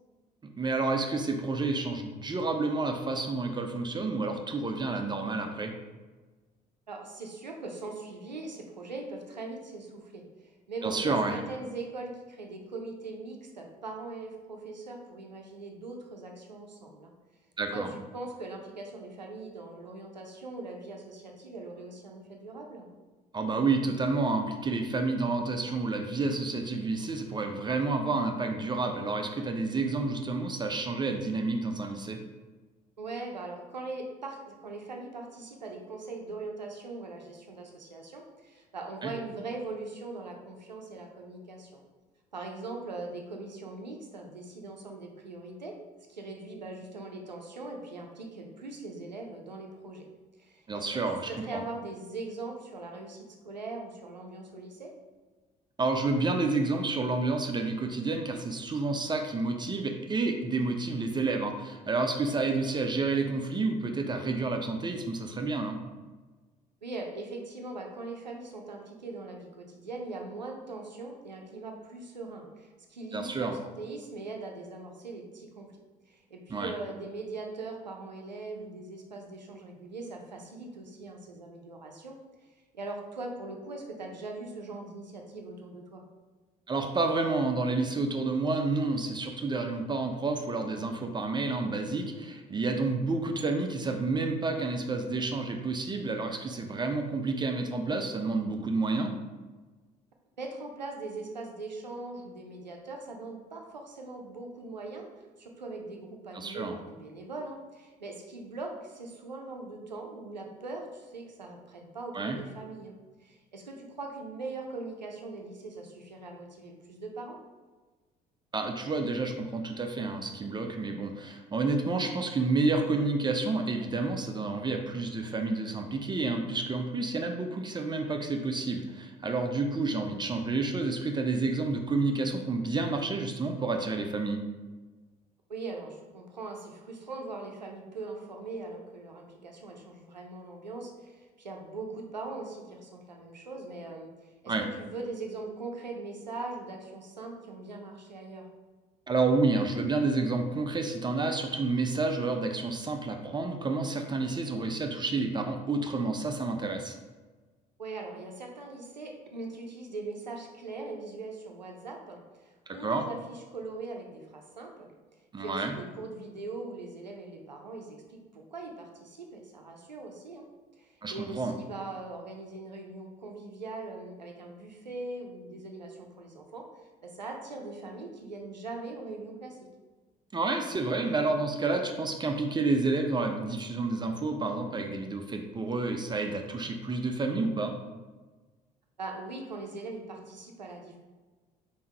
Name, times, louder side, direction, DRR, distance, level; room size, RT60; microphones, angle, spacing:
voice 1, 0.6-5.7 10.8-11.3 17.6-17.9 23.3-32.2 39.0-39.1 50.7-51.6 55.8-65.8 73.1-73.5 76.5-76.7 86.7-99.1 106.3-106.7 112.1-112.4 118.5-134.4 144.5-144.6 149.1-157.0 162.8-163.0 165.3-165.7 171.0-171.5 180.3-187.7, right 3 dB, 20° right, 4 dB, 0.5 m, -29 dB
voice 2, 6.9-17.1 17.7-17.8 18.1-22.9 33.0-41.8 42.3-45.8 46.1-50.0 50.4-54.9 66.8-75.7 76.1-82.2 82.7-86.0 100.4-105.1 105.4-117.4 135.5-148.5 157.8-164.9 165.4-170.5 170.8-176.6 177.0-179.7 189.0-191.0, right 3 dB, 90° right, 2 dB, 0.5 m, -41 dB
4.4 x 3.6 x 2.8 m, 1.3 s
figure-of-eight pair, 55°, 21 cm